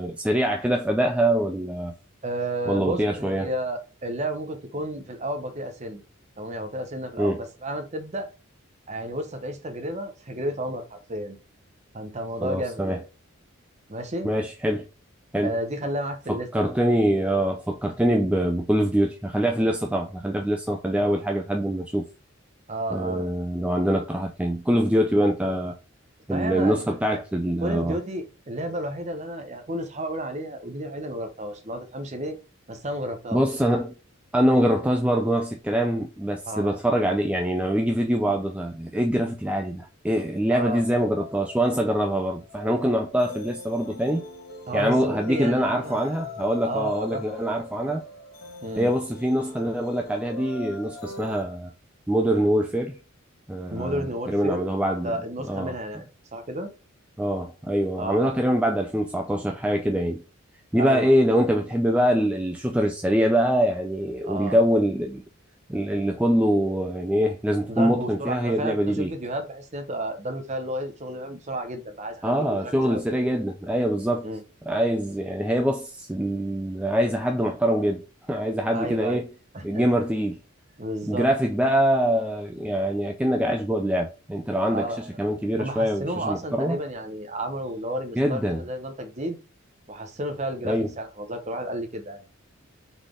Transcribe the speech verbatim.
سريعه كده في ادائها ولا ولا آه بص، بطيئه شويه؟ هي اللعبة ممكن تكون في الأول بطيئة سنة. تمام، يعني بطيئة سنة في الأول، امم. بس بعد ما تبدأ يعني بص هتعيش تجربة تجربة عمرك حرفيا. فأنت الموضوع خلاص جامد يعني. تمام. ماشي. ماشي حلو. حلو. آه دي خليها معاك في الليستة بقى. فكرتني اه فكرتني بكول اوف ديوتي، هخليها في الليسته طبعا، هخليها في الليسته ونخليها اول حاجه لحد ما نشوف. اه اه. آه لو عندنا اقتراحات تاني كول اوف ديوتي بقى انت. ال- صحيح. النسخه بتاعت ال- كول اوف اه ديوتي اللعبه الوحيده اللي انا يعني كل اصحابي بيقولوا عليها، ودي الوحيده اللي ما جربتهاش، ما تفهمش ليه، بس انا ما جربتهاش. بص انا انا ما جربتهاش برضه نفس الكلام، بس اه بتفرج عليه يعني لما بيجي فيديو بقعد أتفرج، ايه الجرافيك العالي ده، ايه اللعبه دي اه ازاي ما جربتهاش وانسى اجربها برضه، فاحنا ممكن نحطها في الليسته برضه تاني. اه. يعني أنا بس مو- هديك اللي انا بطيئه. عارفه عنها، هقول لك اه اه هقول لك اللي انا عارفه عنها. هي امم. بص، في نسخة اللي أنا بقول لك عليها دي نسخة اسمها مودرن وورفير. مودرن آه تقريبا وورفير. عملوها بعد. ده النسخه منها اه يعني، صح كده؟ اه ايوه عملوها اه. تقريبا بعد ألفين وتسعتاشر حاجة كده يعني. دي بقى ايوه. ايه لو انت بتحب بقى ال- الشوتر السريع بقى يعني، اه. والجو ال- ال- اللي كله يعني ايه لازم تكون ضرب متقن وسرعه، فيها، انا هي فعلا اللعبة دي بشوف ليك. فيديوهات بحس ان هي تبقى ضرب فيها اللي هو ايه، شغل بيعمل بسرعه جدا، فعايز حد يكون اه مركز شغل قوي. سريع جدا، ايوه بالظبط، امم. عايز يعني هي بص ال- عايزة حد محترم جدا عايزة حد كده ايوه ايوه. ايه، جيمر تقيل. بالظبط. جرافيك بقى يعني اكنك عايش جوه اللعب، انت لو عندك شاشه اه. كمان كبيره هم شويه وشاشه حسنوها اصلا محترمه. تقريبا، يعني عملوا اللي هو ريمستار كده جدا. زي ما انت جديد، وحسنوا فيها الجرافيكس، ايوه يعني هو ذاكر واحد قال لي كده يعني.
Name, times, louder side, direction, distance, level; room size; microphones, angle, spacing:
voice 1, 0.0-1.9 2.7-3.5 7.2-7.4 12.4-13.0 14.2-14.9 15.3-15.5 16.3-22.1 22.9-25.8 26.3-28.0 33.3-33.9 34.3-44.2 44.7-48.0 48.8-51.7 52.1-52.9 53.5-55.1 55.5-55.7 57.2-60.2 60.7-65.2 65.7-69.1 72.2-74.3 74.7-79.3 79.6-80.4 81.0-86.8 88.2-88.6 90.6-90.9, equal, 5° right, 0.3 m, -24 dB
voice 2, 2.2-6.0 6.4-8.3 8.9-11.4 11.9-13.0 13.9-14.3 15.4-16.7 22.7-23.3 26.3-27.2 27.6-32.4 32.7-33.4 36.5-36.8 40.5-40.8 44.7-46.2 46.6-47.4 48.6-48.9 53.7-54.7 55.0-56.1 56.3-56.7 57.9-58.3 60.8-61.1 64.2-64.6 67.7-73.0 74.2-74.4 78.7-79.2 79.5-79.9 80.8-81.3 84.7-85.1 85.6-89.4 89.9-92.3, right 1 dB, 30° right, 0.8 m, -32 dB
sound 1, 40.5-51.4, left 1 dB, 70° left, 1.4 m, -42 dB
4.0 x 3.3 x 3.7 m
head